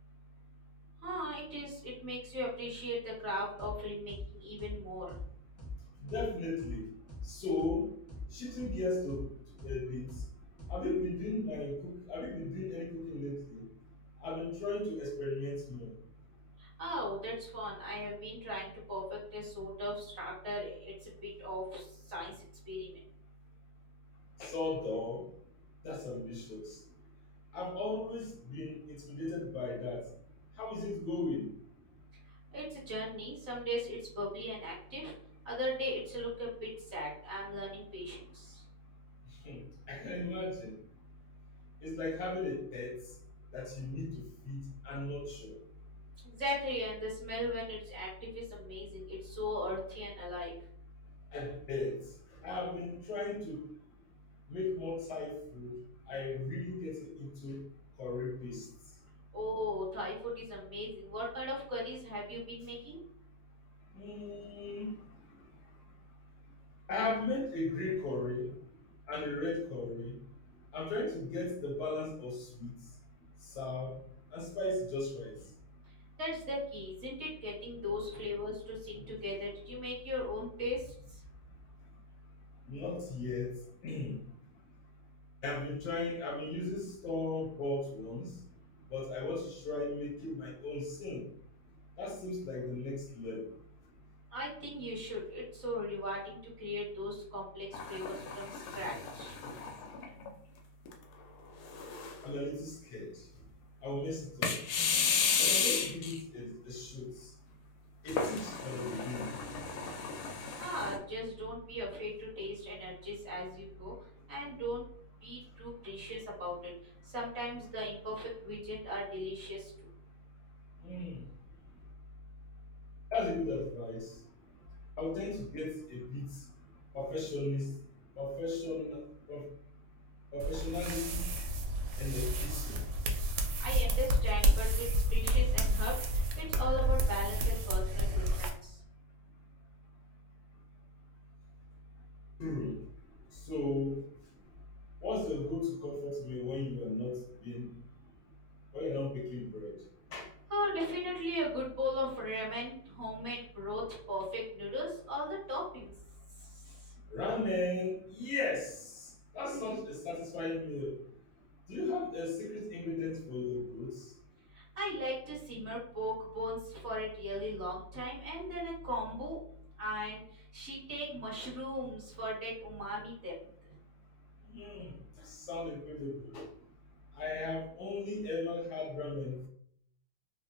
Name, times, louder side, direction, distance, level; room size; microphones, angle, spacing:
voice 1, 1.0-5.0 16.8-20.9 21.2-21.8 22.1-22.3 22.7-22.9 32.5-35.1 35.4-38.6 46.2-48.1 48.3-50.5 59.3-63.0 76.2-80.8 94.3-99.4 110.6-113.9 114.3-114.8 115.2-116.5 117.1-119.7 133.6-134.8 135.1-135.9 136.4-138.7 150.5-153.8 154.1-155.9 159.5-159.8 164.8-169.4 169.8-170.2 170.5-173.3, left 1 dB, 40° right, 1.1 m, -38 dB
sound 1, 3.6-3.8 4.1-4.3 4.6-4.8 5.1-5.3 5.6-5.8 6.1-6.2 6.6-6.8 7.1-7.3 7.6-7.8 8.1-8.3 8.6-8.8 9.1-9.3 9.6-9.8 10.1-10.2 10.6-10.8, left 3 dB, 20° left, 0.4 m, -42 dB
voice 2, 6.0-6.9 7.2-8.0 8.3-9.3 9.6-10.2 10.7-13.6 14.2-15.9 24.4-25.3 25.8-26.8 27.5-30.1 30.6-31.5 39.4-40.7 41.8-43.0 43.5-45.6 51.3-52.0 52.4-53.6 54.5-55.7 56.1-57.6 58.0-58.7 63.9-64.9 66.9-68.5 69.1-70.2 70.7-72.8 73.5-74.0 74.3-75.3 77.9-78.0 82.7-83.6 83.8-84.2 85.4-88.3 88.9-91.3 92.0-93.5 102.2-103.2 103.8-104.6 105.4-107.3 108.0-109.3 120.8-121.2 123.1-124.1 125.0-126.3 126.9-127.7 128.2-129.4 130.3-131.5 132.0-132.8 142.4-142.8 143.5-144.0 145.0-147.7 148.7-149.8 150.1-150.3 157.1-161.0 161.7-164.1 174.5-176.5 177.2-179.5, left 2 dB, 65° left, 1.0 m, -37 dB
sound 2, 97.7-100.3 100.9-101.0 101.6-102.3 104.4-106.2 108.1-111.0, left 6 dB, 85° left, 1.4 m, -33 dB
sound 3, 130.4-138.5, equal, 80° right, 1.4 m, -30 dB
3.6 x 2.1 x 2.6 m
omnidirectional pair, 2.3 m